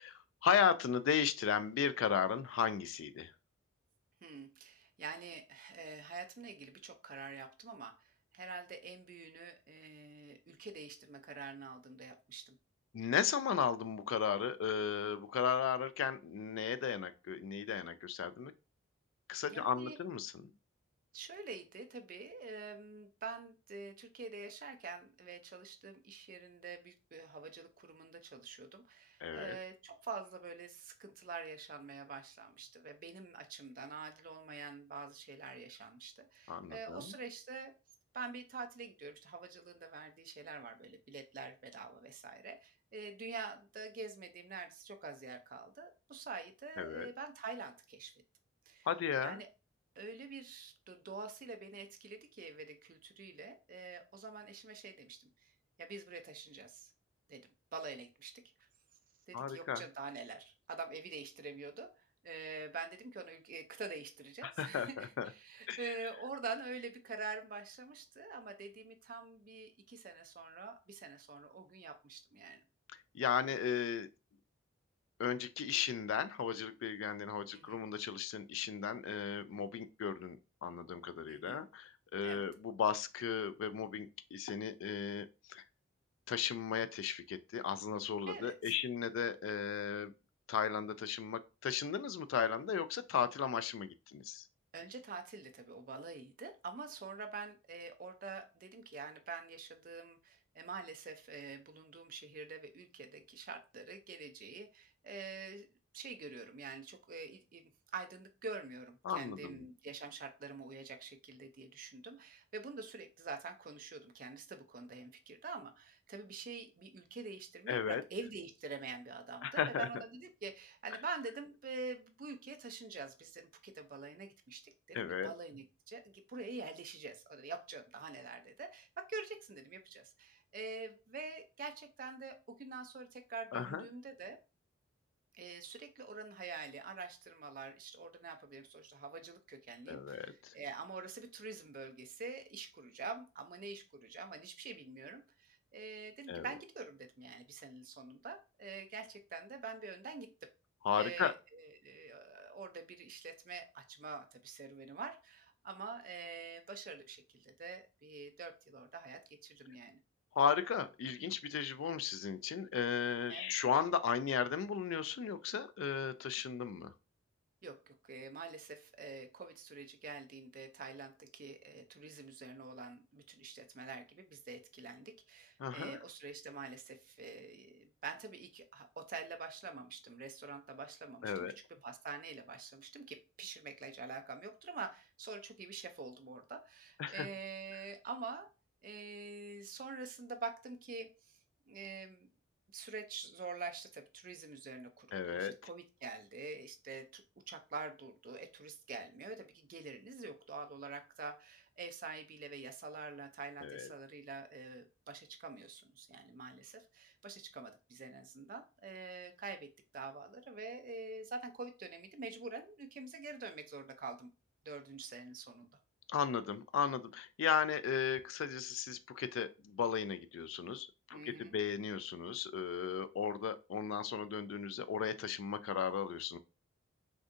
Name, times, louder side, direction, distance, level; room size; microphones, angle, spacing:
voice 1, 0.0-3.3 12.9-18.5 19.3-20.5 29.2-29.6 36.5-37.1 46.8-47.1 48.9-49.4 59.3-59.8 64.4-65.3 65.7-66.0 73.1-74.1 75.2-85.6 86.3-90.1 90.5-94.4 109.0-109.6 117.7-118.0 119.4-119.9 124.9-125.3 133.5-133.8 139.9-140.5 146.3-146.5 150.8-151.3 160.3-166.9 175.6-176.0 181.2-181.5 187.0-187.3 195.1-195.5 203.6-203.9 216.1-226.4, left 7 dB, 85° left, 0.3 m, -35 dB
voice 2, 4.2-7.9 8.3-12.5 19.5-20.0 21.1-37.7 38.1-48.1 48.7-48.9 49.2-49.5 50.0-55.3 55.8-56.9 57.3-57.4 57.7-58.3 59.3-61.9 62.2-72.6 77.5-77.8 81.3-81.7 82.2-82.4 88.3-88.8 94.7-105.7 105.9-134.4 135.3-150.3 151.0-160.0 163.3-163.5 167.6-181.5 181.8-188.5 188.8-191.1 191.7-192.3 192.7-214.3 214.7-215.7 221.1-221.6, right 4 dB, 45° right, 0.4 m, -46 dB
3.6 x 2.6 x 2.5 m
head